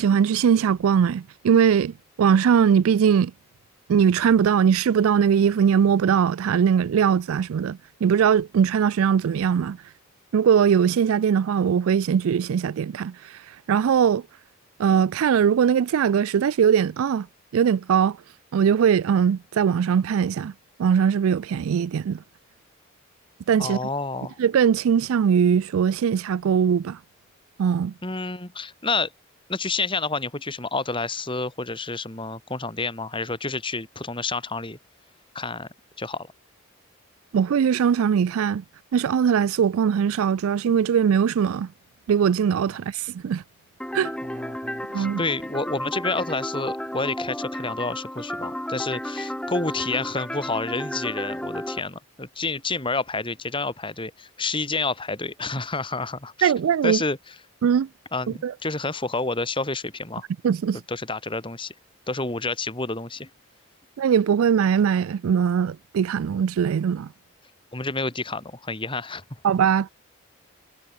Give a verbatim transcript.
喜欢去线下逛哎，因为网上你毕竟你穿不到，你试不到那个衣服，你也摸不到它那个料子啊什么的，你不知道你穿到身上怎么样嘛。如果有线下店的话，我会先去线下店看，然后呃看了，如果那个价格实在是有点啊有点高，我就会嗯在网上看一下，网上是不是有便宜一点的。但其实哦，是更倾向于说线下购物吧。嗯。嗯，那那去线下的话，你会去什么奥特莱斯或者是什么工厂店吗？还是说就是去普通的商场里看就好了？我会去商场里看，但是奥特莱斯我逛的很少，主要是因为这边没有什么离我近的奥特莱斯。哦，嗯，对，我我们这边奥特莱斯，我也得开车开两个多小时过去吧。但是购物体验很不好，人挤人，我的天呐，进进门要排队，结账要排队，试衣间要排队，哈哈哈。那你那你但是，嗯，啊、就是很符合我的消费水平嘛，都都是打折的东西，都是五折起步的东西。那你不会买买什么迪卡侬之类的吗？我们这没有迪卡侬，很遗憾。好吧，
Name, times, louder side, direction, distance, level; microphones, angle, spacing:
voice 1, 0.0-3.3 3.9-9.8 10.3-13.4 13.7-14.2 14.8-17.3 17.5-18.2 18.5-20.5 20.8-22.2 23.5-23.8 24.4-27.0 27.6-27.9 37.3-38.6 38.9-41.7 42.1-43.4 43.9-44.1 44.9-45.2 56.4-57.0 57.6-57.9 58.4-58.5 60.4-60.8 64.0-67.1 69.4-69.9, right 7 dB, 75° right, 0.3 m, -21 dB
voice 2, 23.6-24.4 28.0-29.1 29.5-34.8 35.3-35.7 36.0-36.3 44.2-56.5 56.8-57.2 58.1-60.2 60.9-61.7 62.1-63.3 67.7-69.2, left 3 dB, 25° left, 3.1 m, -29 dB
sound 1, 43.8-51.8, equal, 5° left, 3.7 m, -33 dB
head